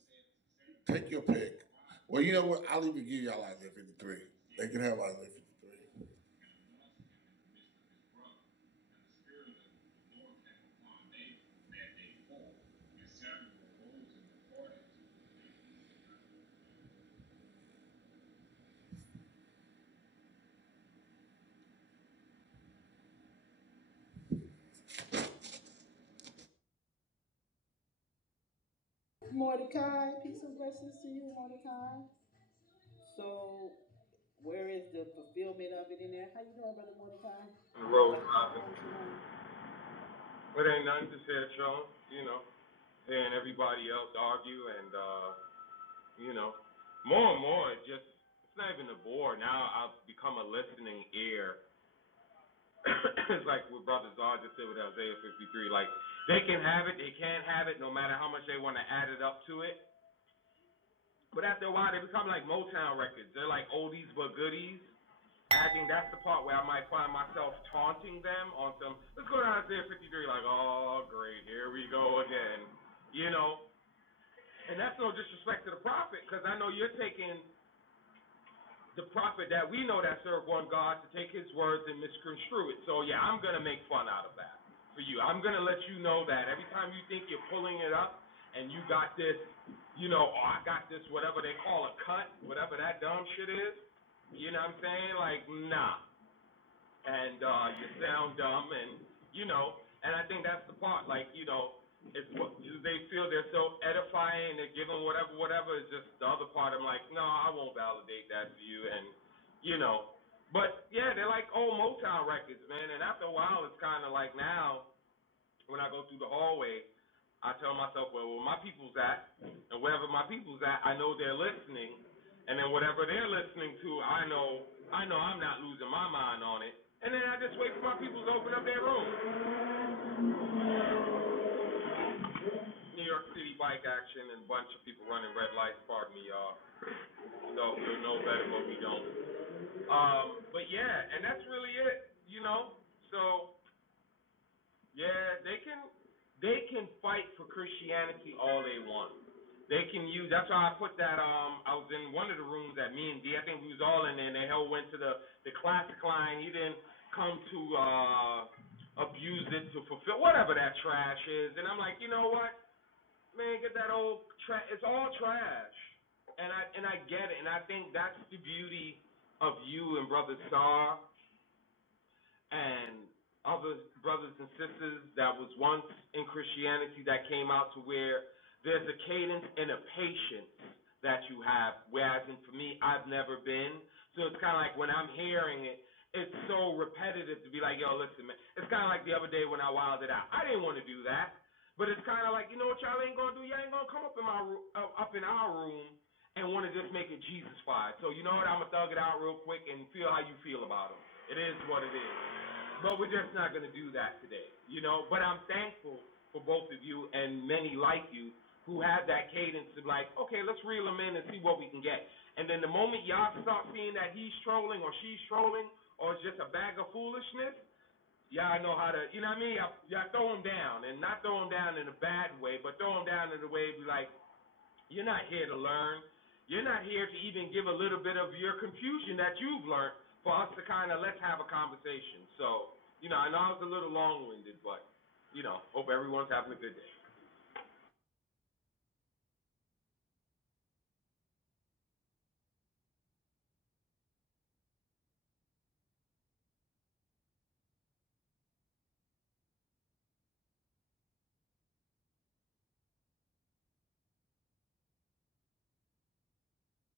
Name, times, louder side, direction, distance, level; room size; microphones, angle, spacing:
voice 1, 0.9-1.5 1.8-4.2 4.5-5.3 5.6-6.0 6.4-6.5 8.2-8.3 9.3-9.6 10.1-10.5 10.8-11.4 11.7-12.5 13.0-14.1 14.5-14.8 15.3-15.8 16.1-16.2 24.3-24.4 24.9-25.8 26.2-26.5, right 4 dB, 60° right, 2.5 m, -39 dB
voice 2, 29.2-32.1 33.0-33.7 34.4-37.5 38.4-39.2, left 2 dB, 45° left, 4.1 m, -42 dB
voice 3, 37.7-42.4 43.1-46.6 46.9-48.0 48.6-49.9 50.2-51.5 52.8-59.7 61.3-64.8 65.5-69.8 70.1-73.6 74.5-77.4 78.6-78.8 79.1-84.6 84.9-93.7 94.3-96.0 97.0-99.1 99.3-99.7 100.0-101.7 102.1-109.1 109.6-110.0 110.5-114.8 115.7-116.8 117.4-122.0 122.5-126.7 127.0-142.0 142.3-142.7 143.1-143.4 145.0-145.9 146.4-155.1 155.4-158.5 159.0-162.5 163.3-165.9 166.4-168.9 169.4-171.0 172.5-173.1 173.4-175.8 176.1-178.2 178.6-180.7 181.0-183.8 184.1-185.7 186.1-191.3 191.8-195.9 196.4-206.0 206.3-208.3 208.7-215.7 216.0-217.5 218.3-224.1 224.9-226.0 226.5-229.9 230.2-232.7 233.0-234.8 235.3-237.0 237.5-237.6, left 5 dB, 80° left, 1.4 m, -35 dB
sound 1, 65.5-67.7 68.0-68.2 69.1-69.2, right 4 dB, 30° right, 4.0 m, -37 dB
22.5 x 9.4 x 5.2 m
wide cardioid pair, 75°, 20 cm